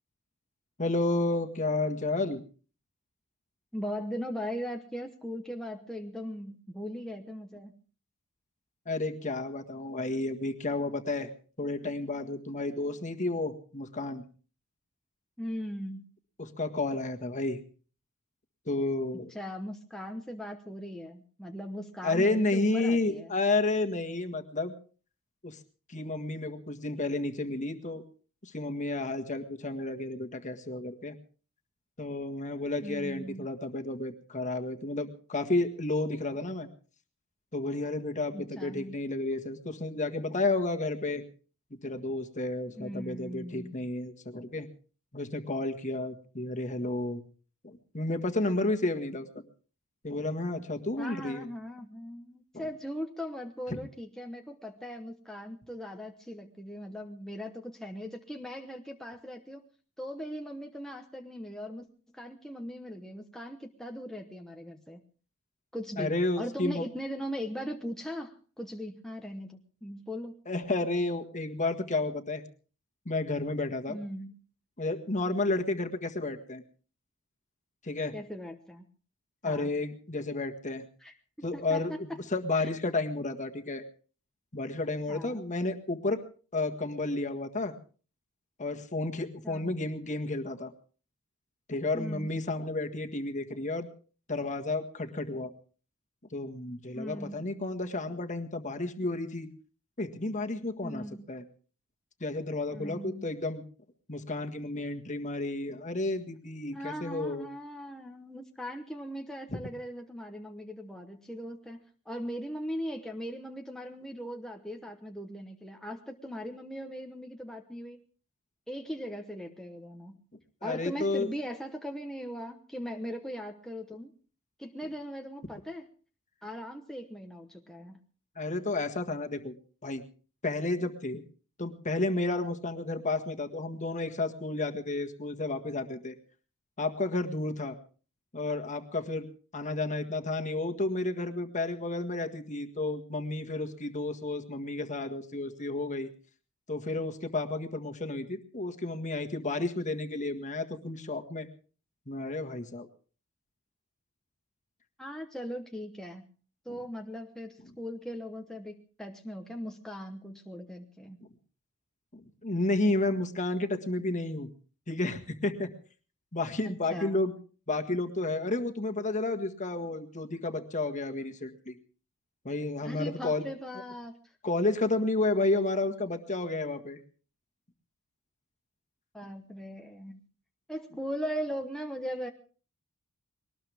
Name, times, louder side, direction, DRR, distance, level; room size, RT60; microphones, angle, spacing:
voice 1, 0.8-2.4 8.8-11.3 11.6-14.2 16.4-17.6 18.6-19.3 22.0-24.7 25.4-25.6 25.9-28.0 28.4-31.1 32.0-36.7 37.5-41.2 41.7-44.7 45.1-47.2 47.6-49.4 50.0-51.5 52.5-52.7 53.7-53.8 66.0-66.9 70.4-72.4 73.0-74.0 74.8-76.6 77.8-78.1 79.4-80.8 81.4-83.8 84.5-86.2 86.5-87.7 88.6-90.7 91.7-93.9 94.3-95.5 96.3-99.5 100.0-101.4 102.2-103.6 104.1-107.5 109.5-109.6 120.6-121.3 128.3-129.5 129.8-130.0 130.4-131.2 131.6-136.1 136.8-137.8 138.3-139.3 139.5-146.1 146.7-151.5 152.1-152.9 156.7-156.8 157.6-157.7 162.1-164.5 164.9-165.7 166.3-167.3 167.7-171.8 172.4-173.4 174.4-177.0, left 2 dB, 35° left, 5 dB, 1.7 m, -31 dB
voice 2, 3.7-7.8 15.4-16.0 19.3-23.4 32.8-33.5 38.3-39.0 42.8-43.8 51.0-59.6 60.0-61.9 62.1-65.0 65.7-70.3 73.9-74.3 78.1-78.9 79.4-79.7 81.0-81.1 81.5-82.0 85.1-85.4 89.4-89.7 91.9-92.3 96.9-97.4 100.8-101.3 102.7-103.3 106.7-111.8 112.1-118.0 118.7-120.2 120.6-124.1 124.6-125.9 126.4-128.0 155.0-156.2 156.7-161.2 166.6-167.3 172.8-174.2 179.1-180.2 180.7-182.3, equal, ahead, 2 dB, 1.1 m, -39 dB
21.5 x 19.0 x 3.5 m, 0.39 s
head